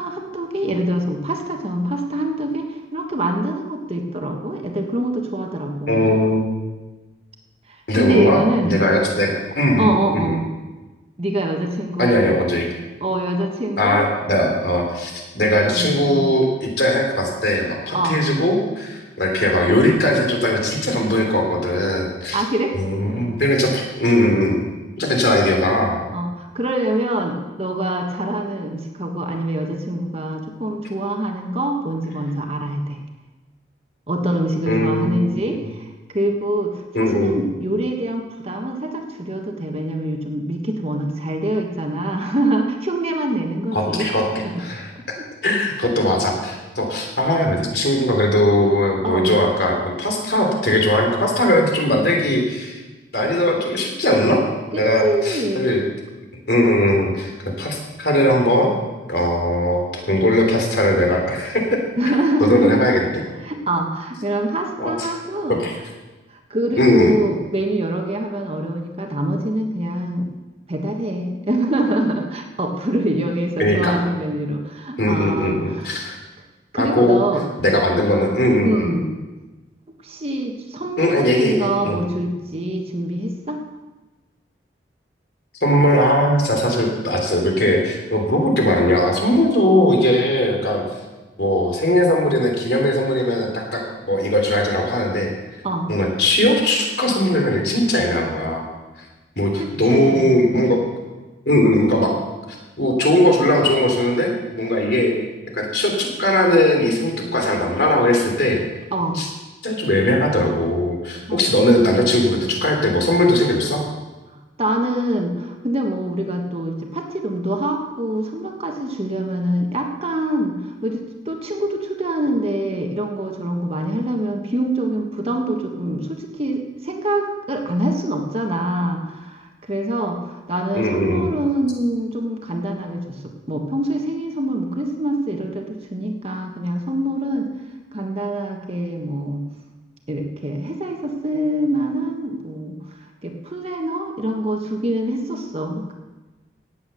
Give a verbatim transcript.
핫도그에 예를 들어서 뭐 파스타전, 파스타 한두 개 이렇게 만드는 것도 있더라고. 애들 그런 것도 좋아하더라고. 어, 근데 근데 뭔가 이거는 내가 여자, 내가, 어, 음, 어, 어. 음. 네가 아니, 아니요, 먼저 여자친구, 얘기. 어, 아, 여자친구, 나, 어, 내가 친구 음, 입장에 봤을 때 막 어. 파티해주고, 이렇게 막 요리까지 해줬다면 진짜 감동일 것 같거든. 아, 그래? 음, 그러면 좀, 음, 음, 음. 진짜 괜찮은 아이디어다. 어, 그러려면 너가 잘하는 음식하고 아니면 여자친구가 조금 좋아하는 거 뭔지 먼저 알아야 돼. 어떤 음식을 좋아하는지. 음, 그리고 음, 음. 사실은 요리에 대한 부담은 살짝 줄여도 돼. 왜냐면 요즘 밀키트 워낙 잘 되어 있잖아. 흉내만 내는 그것도, 거지. 그것도, 그것도 맞아. 또, 아, 여자친구가 그래도 뭐 어, 좋아할까? 뭐 파스타 되게 좋아하니까 파스타가 좀 만들기 난이도가 좀 쉽지 않나? 내가 그치. 사실 음, 그 파스타를 한번 어 봉골레 파스타를 내가 도전을 해봐야겠네. 아, 그럼 파스타 어, 하고, 음, 그리고 메뉴 여러 개 하면 어려우니까 나머지는 그냥 배달해. 어플을 이용해서 그러니까, 좋아하는 메뉴로. 음, 음, 음, 아, 음. 그리고 하고 너, 내가 만든 거는 음, 음, 음, 음, 혹시 음, 선물 음, 같은 얘기해. 거 뭐 음. 줄지 준비했어? 선물, 아, 진짜 사실, 아, 진짜 왜 이렇게 뭐 물어볼 게 많냐. 선물도 이게 약간 뭐 생일 선물이나 기념일 선물이면 딱딱 뭐 이거 줘야지라고 하는데 어, 뭔가 취업 축하 선물이면 진짜 애매한 거야. 뭐 너무 그치. 뭔가, 응, 응, 그러니까 막 뭐 좋은 거 주려면 좋은 거 주는데 뭔가 이게 약간 취업 축하라는 이 성격과 잘 맞나라고 했을 때 어, 진짜 좀 애매하더라고. 혹시 너는 어. 남자친구 그때 축하할 때 뭐 선물도 챙겨줬어? 나는 근데 뭐 우리가 또 이제 파티룸도 하고 선물까지 주려면은 약간 왜또 친구도 초대하는데 이런 거 저런 거 많이 하려면 비용적인 부담도 조금 솔직히 생각을 안 할 순 없잖아. 그래서 나는 응, 응, 선물은 좀 간단하게 줬어. 뭐 평소에 생일 선물, 뭐 크리스마스 이럴 때도 주니까 그냥 선물은 간단하게 뭐 이렇게 회사에서 쓸 만한 뭐 이렇게 플래너 이런 거 주기는 했었어.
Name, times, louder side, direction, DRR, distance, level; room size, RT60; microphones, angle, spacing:
voice 1, 0.0-6.0 7.9-8.7 9.8-10.5 11.2-12.4 13.0-14.1 15.7-16.3 17.9-18.2 22.3-23.3 26.1-33.0 34.1-44.1 44.4-44.6 45.2-45.3 49.0-49.3 54.7-55.7 62.0-62.8 63.4-65.6 66.3-70.3 70.7-76.1 76.7-77.4 78.6-79.1 80.0-83.6 95.6-95.9 99.6-100.3 108.9-109.2 111.3-111.9 114.6-137.5 137.9-139.4 140.1-142.8 143.2-145.9, right 1 dB, 35° right, 3 dB, 1.4 m, -24 dB
voice 2, 5.9-6.4 7.9-10.4 12.0-12.7 13.8-22.4 22.7-24.6 25.0-26.0 34.7-35.6 36.9-37.4 43.7-44.2 44.6-44.9 45.4-52.7 53.1-54.4 54.7-55.8 56.5-57.3 57.6-58.7 59.1-61.6 62.4-63.1 64.8-65.1 65.6-65.7 66.8-67.1 73.6-74.0 75.0-76.2 76.8-77.2 77.6-78.9 81.0-82.0 85.6-90.8 91.4-95.3 95.9-98.7 99.4-100.8 101.4-102.2 102.5-105.2 105.5-108.6 109.1-109.3 109.6-113.8 130.7-131.3, left 1 dB, 65° left, 1 dB, 3.3 m, -19 dB
17.0 x 8.5 x 6.9 m, 1.2 s
head